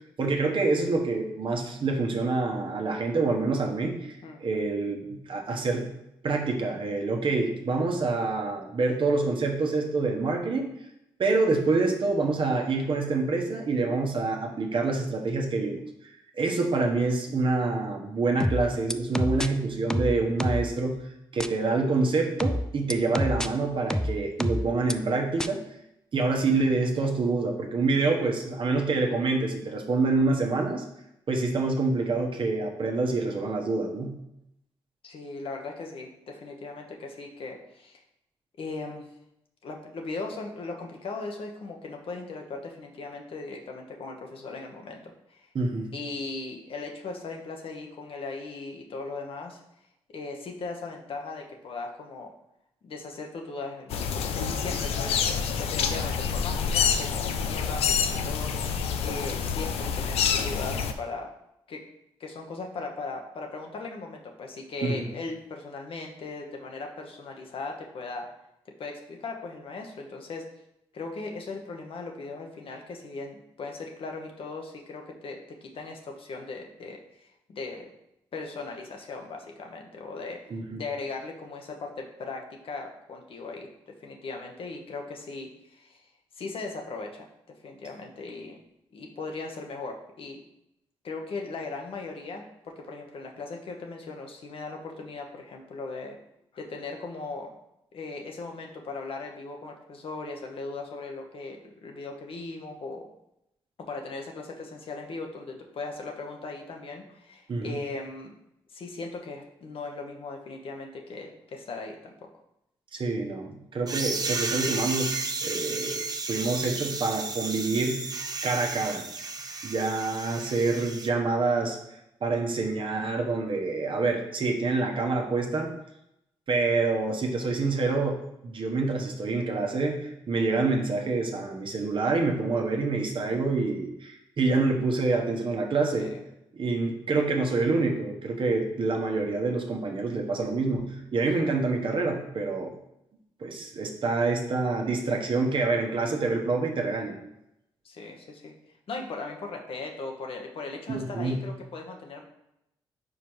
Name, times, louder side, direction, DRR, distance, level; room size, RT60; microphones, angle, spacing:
voice 1, 0.2-5.8 6.2-10.7 11.2-15.8 16.4-21.0 21.3-25.6 26.1-30.8 31.3-34.2 45.5-45.9 64.8-65.1 80.5-80.8 107.5-107.8 112.9-118.2 118.4-119.1 119.6-125.7 126.5-136.1 136.5-142.7 143.4-147.2 150.9-151.4, right 3 dB, 55° right, 2 dB, 1.2 m, -27 dB
sound 1, 18.4-19.5 19.9-20.7 21.4-21.5 22.4-23.5 23.9-24.9 25.4-25.5, left 1 dB, 5° left, 0.4 m, -27 dB
voice 2, 35.0-38.0 38.6-39.1 39.6-45.0 45.3-45.5 45.9-49.6 50.1-52.3 52.8-61.3 61.7-61.8 62.2-68.3 68.8-70.5 70.9-77.9 78.3-80.4 80.7-83.7 84.0-86.0 86.3-87.3 87.6-88.6 88.9-90.4 91.0-96.2 96.5-97.5 97.9-103.0 103.8-108.4 108.7-112.1 136.0-136.2 141.4-141.5 147.8-148.5 148.9-152.2, left 3 dB, 65° left, 2 dB, 1.1 m, -38 dB
sound 2, 53.9-60.9, left 7 dB, 85° left, 0.5 m, -27 dB
sound 3, 113.9-121.1, right 3 dB, 40° right, 0.7 m, -33 dB
4.9 x 4.5 x 4.9 m, 0.82 s
supercardioid pair, 55°, 10 cm